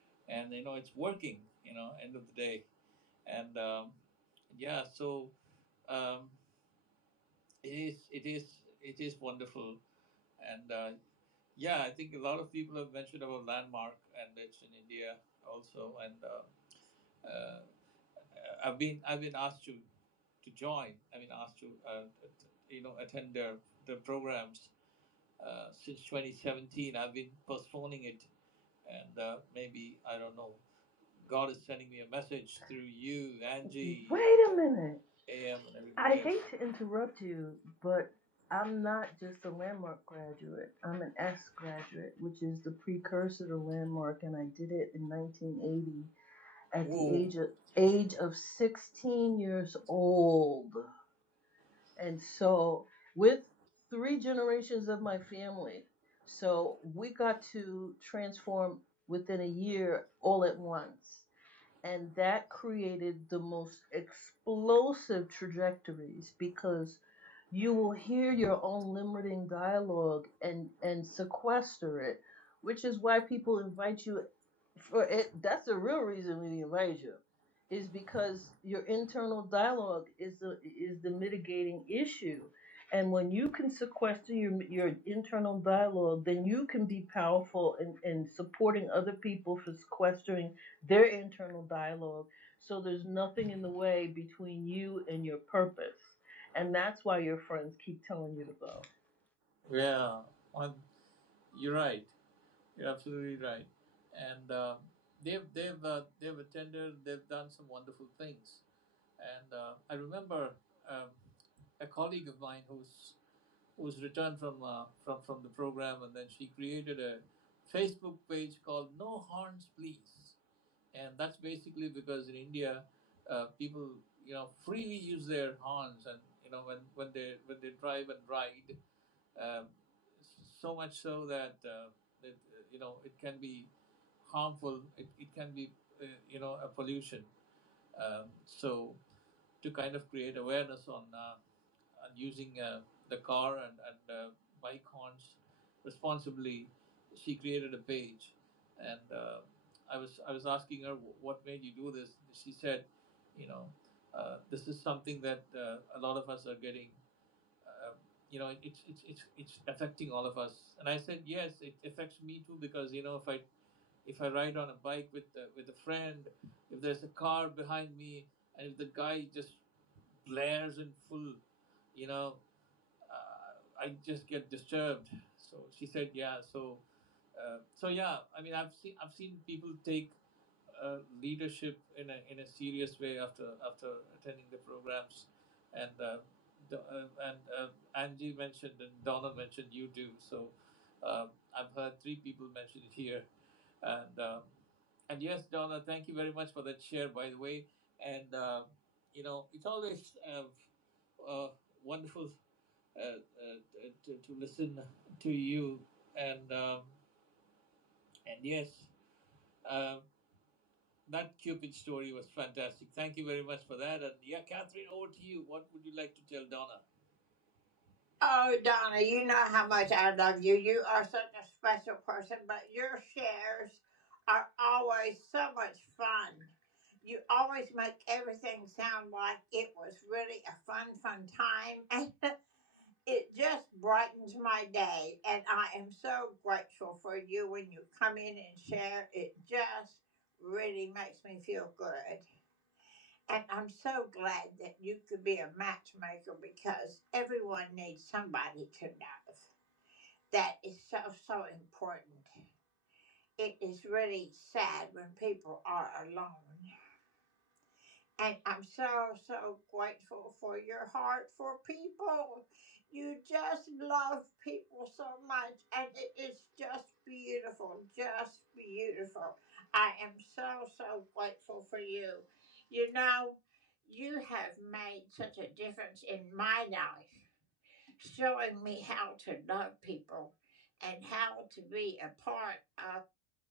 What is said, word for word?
and you know it's working. You know, end of the day, and um, yeah, so um, it is it is it is wonderful, and uh, yeah, I think a lot of people have mentioned about Landmark, and it's in India also, and uh, uh, I've been I've been asked to to join. I mean, asked to uh, you know attend their the programs uh, since twenty seventeen. I've been postponing it, and uh, maybe I don't know. God is sending me a message through you, Angie. Wait a minute. A M and everybody I else. hate to interrupt you, but I'm not just a Landmark graduate. I'm an S graduate, which is the precursor to Landmark, and I did it in nineteen eighty at Whoa. the age of age of sixteen years old. And so with three generations of my family, so we got to transform within a year all at once. And that created the most explosive trajectories, because you will hear your own limiting dialogue and, and sequester it, which is why people invite you for it. That's the real reason we invite you, is because your internal dialogue is the, is the mitigating issue. And when you can sequester your your internal dialogue, then you can be powerful in, in supporting other people for sequestering their internal dialogue. So there's nothing in the way between you and your purpose. And that's why your friends keep telling you to go. Yeah, well, you're right. You're absolutely right. And uh, they've they've uh, they've attended. They've done some wonderful things. And uh, I remember um, a colleague of mine who's who's returned from uh, from from the program, and then she created a Facebook page called No Horns Please, and that's basically because in India, uh, people you know freely use their horns, and you know when when they when they drive and ride, um, so much so that uh, it, you know it can be harmful. It it can be uh, you know a pollution. Um, so to kind of create awareness on. Uh, and using uh, the car and, and uh, bike horns responsibly, she created a page, and uh, I was I was asking her what made you do this. She said, you know, uh, this is something that uh, a lot of us are getting, uh, you know, it's it's it's it's affecting all of us. And I said, yes, it affects me too, because you know if I if I ride on a bike with uh, with a friend, if there's a car behind me, and if the guy just blares in full. You know, uh, I just get disturbed. So she said, yeah. So, uh, so yeah. I mean, I've seen I've seen people take uh, leadership in a in a serious way after after attending the programs, and uh, the, uh, and uh, Angie mentioned and Donna mentioned you too. So uh, I've heard three people mention it here, and um, and yes, Donna, thank you very much for that share, by the way. And uh, you know, it's always. Uh, uh, wonderful uh, uh, to, to listen to you, and um, and yes, uh, that Cupid story was fantastic. Thank you very much for that. And yeah, Catherine, over to you. What would you like to tell Donna? Oh, Donna, you know how much I love you. You are such a special person, but your shares are always so much fun. You always make everything sound like it was really a fun, fun time. And it just brightens my day. And I am so grateful for you when you come in and share. It just really makes me feel good. And I'm so glad that you could be a matchmaker, because everyone needs somebody to love. That is so, so important. It is really sad when people are alone. And I'm so, so grateful for your heart for people. You just love people so much, and it is just beautiful, just beautiful. I am so, so grateful for you. You know, you have made such a difference in my life, showing me how to love people and how to be a part of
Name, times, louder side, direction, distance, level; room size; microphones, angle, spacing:
voice 1, 0.3-2.6 3.3-3.9 4.5-5.3 5.9-6.3 7.6-9.7 10.4-11.0 11.6-15.2 15.4-16.5 17.2-17.6 18.3-19.8 20.6-22.3 22.7-23.6 23.9-24.7 25.4-28.1 28.8-30.6 31.2-34.6 35.3-36.3 46.8-47.3 51.9-52.0 74.9-75.0 93.4-93.5 96.5-96.6 98.7-98.8 99.6-100.3 100.5-100.8 101.5-102.0 102.8-103.7 104.1-104.9 105.2-108.6 109.2-110.5 110.8-111.1 111.8-113.1 113.8-117.2 117.7-120.3 120.9-122.8 123.3-128.6 129.4-129.7 130.2-131.9 132.2-133.7 134.3-135.7 136.0-137.3 137.9-139.0 139.6-141.4 142.0-144.3 144.6-145.3 145.8-146.7 147.1-148.3 148.8-149.4 149.9-152.8 153.3-153.7 154.1-156.9 157.6-158.0 158.3-163.4 164.1-166.2 166.7-168.2 168.5-169.5 170.3-171.4 171.9-172.4 173.1-176.8 177.3-180.0 180.7-185.2 185.7-186.2 186.7-190.5 191.0-193.2 193.8-194.4 195.1-197.6 198.0-198.6 199.1-200.5 201.2-201.5 201.8-202.3 202.9-205.8 206.1-207.0 208.2-208.9 209.6-210.0 211.1-216.8, right 4 dB, 65° right, 1.2 m, -42 dB
voice 2, 33.8-35.0 35.3-35.5 36.0-37.6 37.8-38.1 38.5-46.1 46.5-47.5 47.8-51.0 52.0-53.4 53.9-55.8 56.3-58.8 59.1-74.3 74.8-77.2 77.7-95.9 96.3-98.8, left 2 dB, 5° left, 0.5 m, -34 dB
voice 3, 218.2-223.7 224.3-226.5 227.0-232.3 232.8-239.8 240.4-242.2 242.9-249.2 250.0-252.4 253.4-256.9 257.9-266.3 266.6-266.8 267.1-272.2 272.5-273.4 273.9-277.0 278.0-280.3 280.8-283.0, right 4 dB, 50° right, 1.6 m, -37 dB
5.5 x 2.0 x 3.7 m
supercardioid pair, 105°, 36 cm